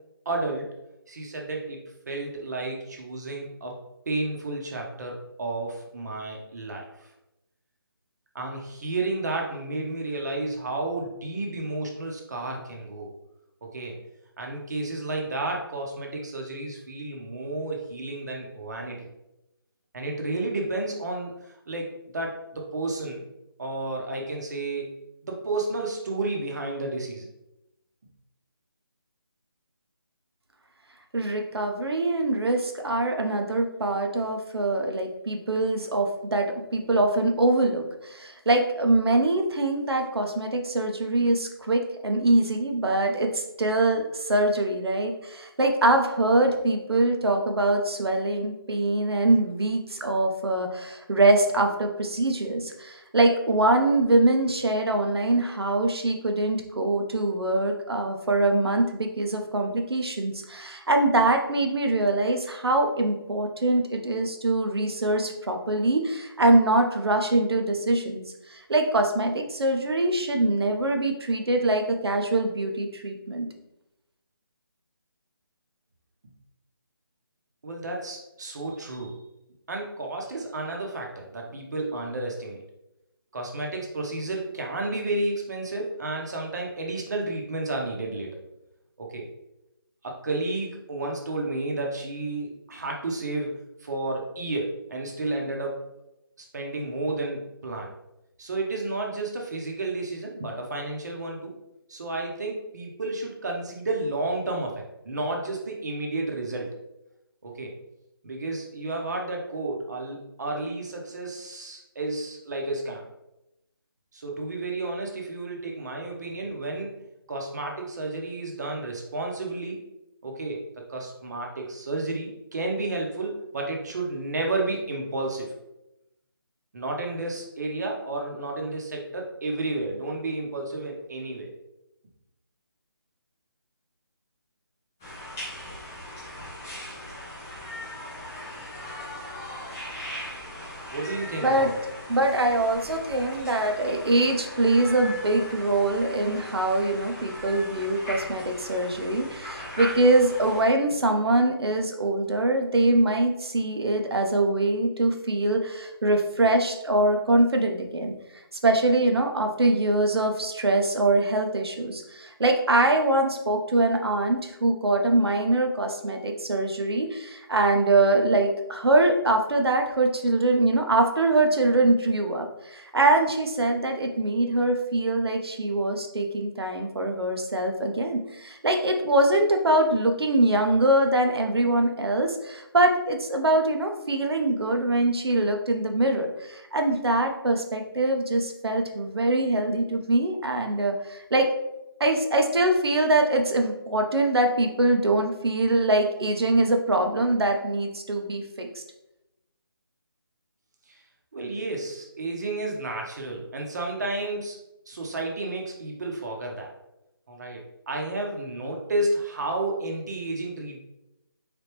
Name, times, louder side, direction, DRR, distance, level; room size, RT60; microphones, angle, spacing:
voice 1, 0.2-0.7 1.1-3.8 4.1-7.1 8.3-13.1 13.6-14.0 14.4-19.1 19.9-23.2 23.6-24.9 25.2-27.3 77.6-79.2 79.7-82.6 83.3-88.3 89.0-89.3 90.0-95.8 96.5-97.9 98.4-101.5 101.9-106.7 107.4-107.7 108.2-113.0 114.1-116.9 117.3-119.8 120.2-125.5 126.7-131.5 140.9-141.7 200.9-201.0 201.3-204.6 204.9-206.7 207.3-210.8, right 2 dB, 45° right, 1 dB, 0.9 m, -31 dB
voice 2, 31.1-36.5 36.7-73.5 141.4-141.7 142.1-158.1 158.6-191.5 192.0-198.8, right 2 dB, 85° right, 4 dB, 0.8 m, -23 dB
sound 1, 135.0-150.6, equal, 5° left, 0.3 m, -39 dB
3.9 x 3.4 x 3.0 m, 0.89 s
figure-of-eight pair, 165°, 13 cm